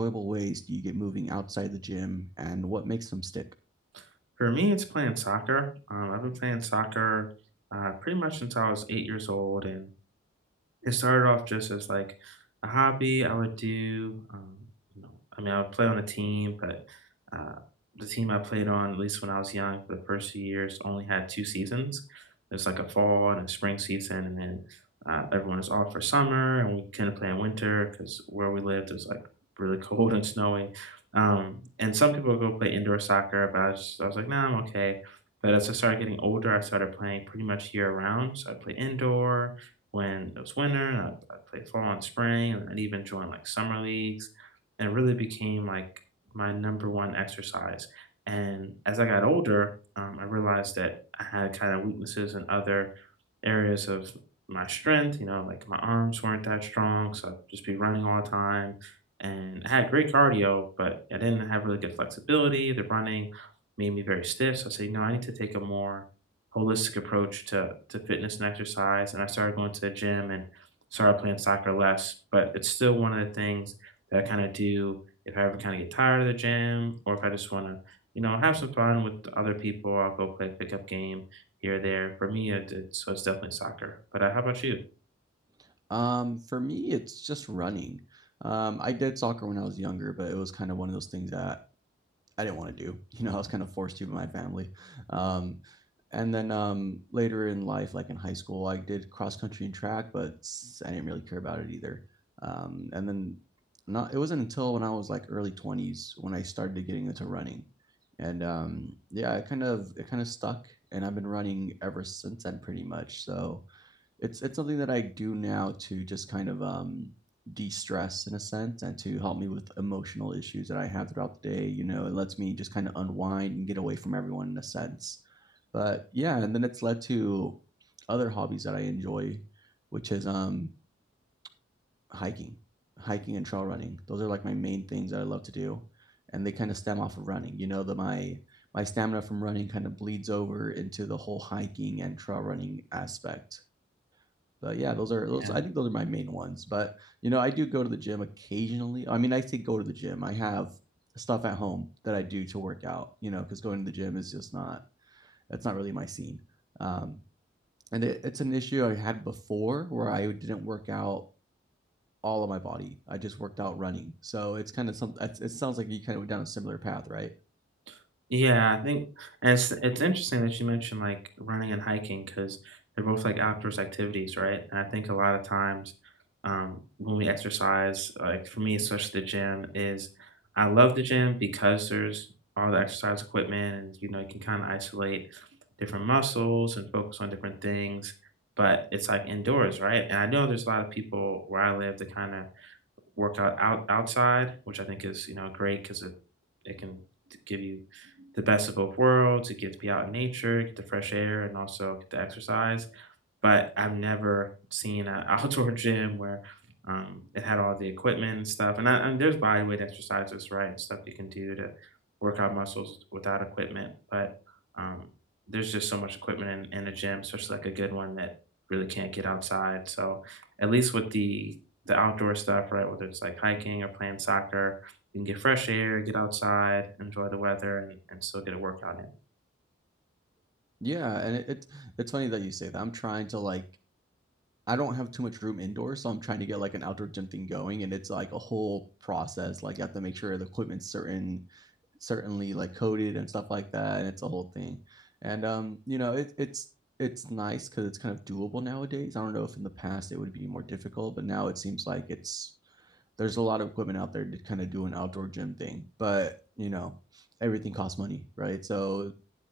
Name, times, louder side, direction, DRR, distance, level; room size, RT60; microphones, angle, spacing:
voice 1, 0.0-3.4 85.9-91.6 92.4-95.8 96.1-102.0 102.4-103.3 103.9-107.6 108.2-113.9 114.2-117.1 117.5-125.2 125.7-127.5 128.1-129.4 129.9-130.7 132.1-132.6 133.0-135.8 136.3-143.6 144.6-150.7 151.2-154.8 155.1-156.4 156.8-157.2 157.9-161.2 162.2-167.3 230.8-233.7 234.7-241.7 242.0-246.7 247.0-252.5 252.9-259.1, right 2 dB, 20° right, 10 dB, 0.6 m, -33 dB
voice 2, 4.4-7.3 7.7-9.9 10.8-12.4 12.6-14.6 15.0-17.0 17.3-17.5 18.0-22.2 22.5-24.6 25.1-29.2 29.6-35.2 35.4-44.5 44.8-45.8 46.3-49.7 50.0-52.9 53.4-54.1 54.5-58.9 59.2-63.5 63.8-66.0 66.5-70.4 70.9-75.0 75.3-77.8 78.2-84.8 145.4-145.5 167.9-168.0 168.3-175.9 176.4-180.3 180.6-182.3 182.6-185.5 185.8-188.1 188.6-192.8 193.2-196.1 196.6-197.0 197.5-203.1 203.4-206.5 206.9-211.9 212.2-214.3 214.7-215.0 215.5-218.3 218.7-221.6 221.9-229.1, right 2 dB, 75° right, 8 dB, 1.9 m, -28 dB
19.5 x 7.5 x 2.3 m, 0.32 s
head